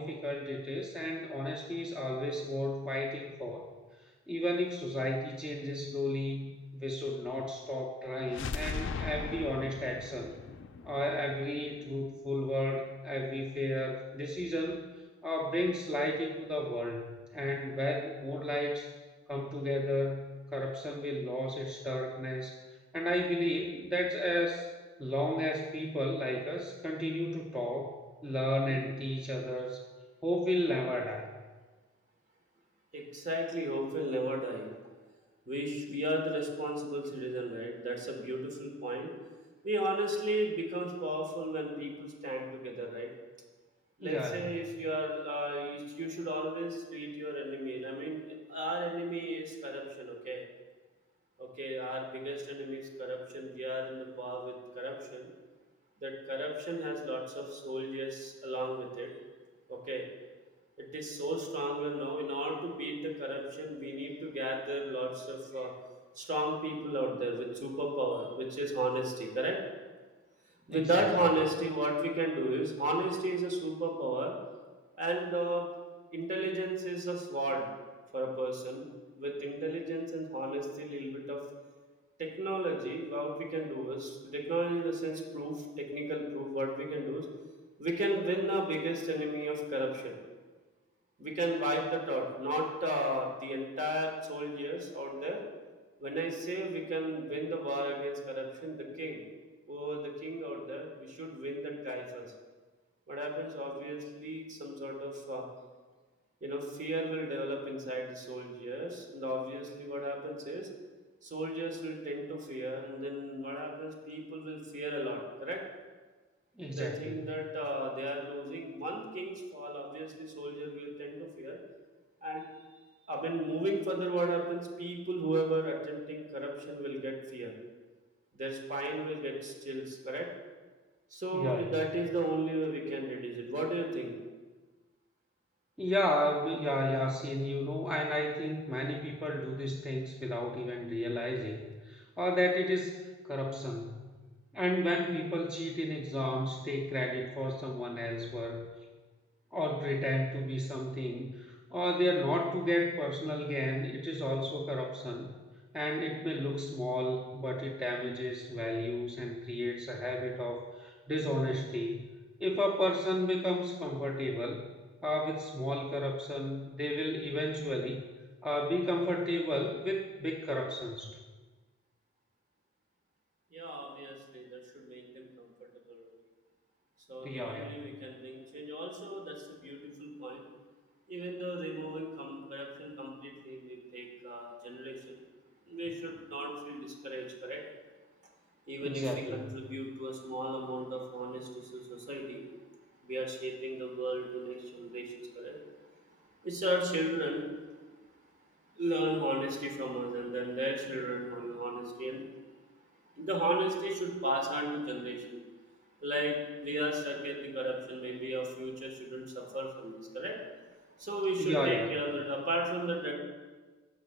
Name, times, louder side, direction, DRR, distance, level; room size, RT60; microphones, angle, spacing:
voice 1, 0.0-3.7 4.3-10.3 10.8-14.8 15.2-18.9 19.3-20.2 20.5-22.5 22.9-24.7 25.0-29.8 30.2-31.2 44.0-44.5 70.7-71.0 116.6-117.3 131.3-131.7 135.8-144.0 144.5-148.7 149.5-155.3 155.7-162.1 162.4-164.7 165.0-168.0 168.4-171.2 177.2-177.8 188.8-189.5 211.4-211.9, left 1 dB, 5° right, -1 dB, 0.5 m, -33 dB
sound 1, 8.2-12.1, left 4 dB, 65° left, 0.4 m, -39 dB
voice 2, 32.9-34.7 35.5-39.1 39.6-43.1 44.0-50.4 51.4-55.3 56.0-59.1 59.7-60.0 60.8-65.7 66.2-69.6 70.7-74.3 75.0-75.7 76.1-77.7 78.1-78.9 79.2-81.4 82.2-87.2 87.8-90.1 91.2-95.4 96.0-99.2 99.7-102.3 103.1-105.5 106.4-110.7 111.2-115.6 116.7-121.6 122.2-122.5 123.1-127.5 128.3-130.3 131.1-134.2 173.5-175.5 175.8-176.1 177.1-180.4 181.1-185.2 185.7-187.6 188.7-192.4 193.0-195.6 196.4-197.5 198.8-202.3 203.2-205.4 206.0-210.4 211.0-213.1, right 1 dB, 40° right, 1 dB, 1.1 m, -35 dB
11.5 x 6.5 x 2.2 m, 1.3 s
head